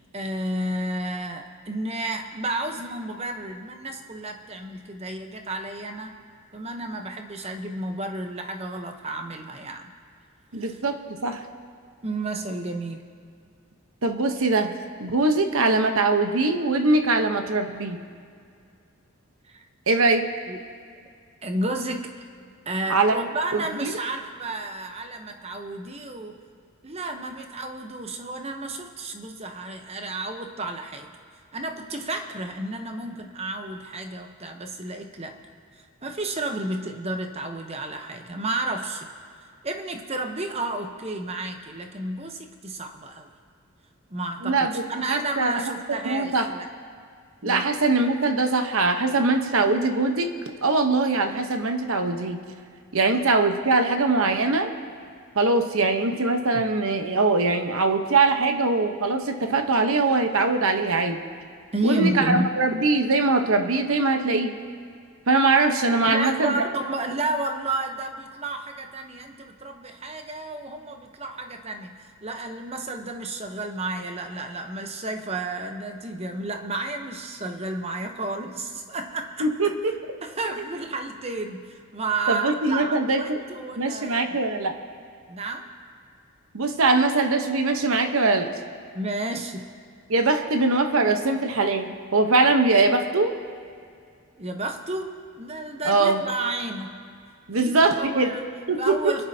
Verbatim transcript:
آه ان بعوز من مبرر، ما الناس كلها بتعمل كده، هي جت عليا انا، فما انا ما بحبش اجيب مبرر لحاجه غلط هعملها يعني. بالظبط صح. مثل جميل. طب بصي ده، جوزك على ما تعوديه وابنك على ما تربيه، ايه رايك؟ جوزك آه على انا مش عارفه على ما تعوديه و... لا ما بيتعودوش، هو انا ما شفتش جوزي عودته على حاجه، انا كنت فاكره ان انا ممكن اعود حاجه وبتاع، بس لقيت لا، ما فيش راجل بتقدري تعودي على حاجه، ما اعرفش. ابنك تربيه اه اوكي معاكي، لكن جوزك دي صعبه قوي، ما اعتقدش. انا انا ما شفتهاش. لا حاسه ان ممكن ده صح، على حسب ما انت تعودي جوزك. اه والله على حسب ما انت تعوديه، يعني انت عودتيه على حاجه معينه خلاص، يعني انت مثلا اه يعني عودتيه على حاجه وخلاص اتفقتوا عليها، هو هيتعود عليها عادي. وابنك على ما تربيه زي ما هتربيه زي ما هتلاقيه. فانا ما اعرفش، انا مع المثل ده. لا والله ده بيطلع حاجه ثانيه، انت بتربي حاجه وهم بيطلعوا حاجه ثانيه. لا المثل ده مش شغال معايا، لا لا لا مش شايفه النتيجه، لا معايا مش شغال معايا خالص. في الحالتين. مع طب بصي المثل ده ماشي معاكي ولا لا؟ نعم؟ بصي على المثل ده شوفي ماشي معاكي ولا لا؟ ماشي. يا بخت من وفى الراسين في الحلال، هو فعلا بيبقى يا بخته؟ يا بخته؟ ده ده بيطلع عينه. بالظبط كده. اول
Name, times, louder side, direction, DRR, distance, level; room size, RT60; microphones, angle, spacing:
voice 1, 0.1-6.2 6.5-9.9 10.6-10.8 12.0-13.0 19.5-19.7 20.5-20.6 21.4-22.3 22.7-26.4 26.8-31.1 31.5-35.4 35.8-39.1 39.6-43.3 44.1-46.7 47.4-47.7 56.5-56.6 61.7-62.5 66.0-79.7 80.2-84.4 85.3-85.7 88.9-89.7 94.4-97.0 97.6-98.5 98.8-99.2, right 2 dB, 30° right, 5 dB, 0.9 m, -31 dB
voice 2, 10.5-11.4 14.0-14.7 15.0-18.0 19.9-20.3 22.9-23.1 23.5-23.9 44.4-44.8 45.1-45.6 45.9-46.5 47.4-50.3 50.6-52.4 52.9-54.7 55.4-61.2 61.8-64.5 65.3-66.5 79.4-79.7 82.3-83.4 83.8-84.7 86.5-88.5 90.1-93.3 95.8-96.2 97.5-98.3 98.7-98.9, right 3 dB, 70° right, 5 dB, 1.0 m, -22 dB
29.5 x 11.0 x 2.8 m, 2.3 s
head